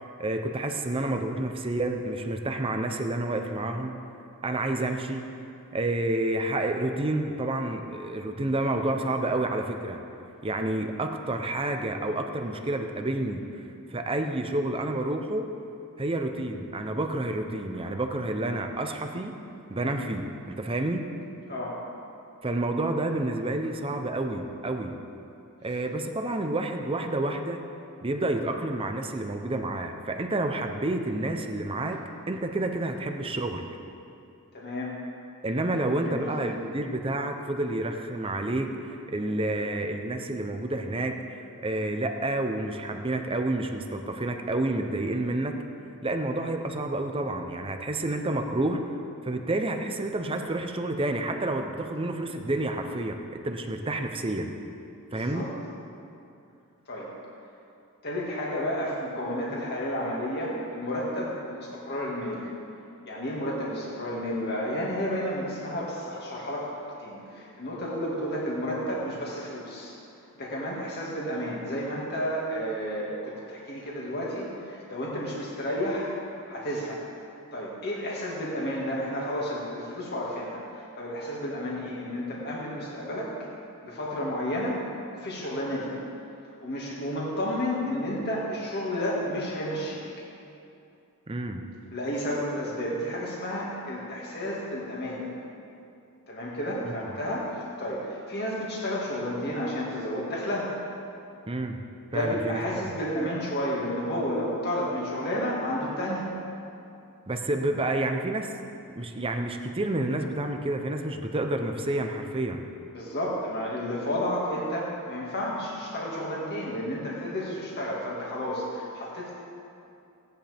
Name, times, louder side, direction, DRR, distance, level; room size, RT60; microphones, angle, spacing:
voice 1, 0.2-3.9 4.4-5.3 5.7-10.0 10.4-13.4 13.9-15.5 16.0-19.4 19.7-20.3 20.6-21.0 22.4-25.0 25.6-27.6 28.0-32.0 32.3-33.7 35.4-41.2 41.6-45.6 46.0-48.8 49.2-54.5 55.1-55.5 91.3-91.6 101.5-101.8 102.1-102.6 107.3-108.5 109.0-112.6, right 2 dB, 25° right, 5 dB, 0.8 m, -29 dB
voice 2, 21.5-21.8 34.5-34.9 35.8-36.3 55.1-55.5 56.9-57.1 58.0-62.4 63.1-70.0 70.4-76.2 76.5-77.0 77.5-83.3 83.8-84.8 85.1-85.9 86.6-90.0 91.9-95.3 96.3-100.8 102.1-106.3 112.9-119.3, equal, 50° left, -5 dB, 2.1 m, -31 dB
17.0 x 10.5 x 3.5 m, 2.6 s
head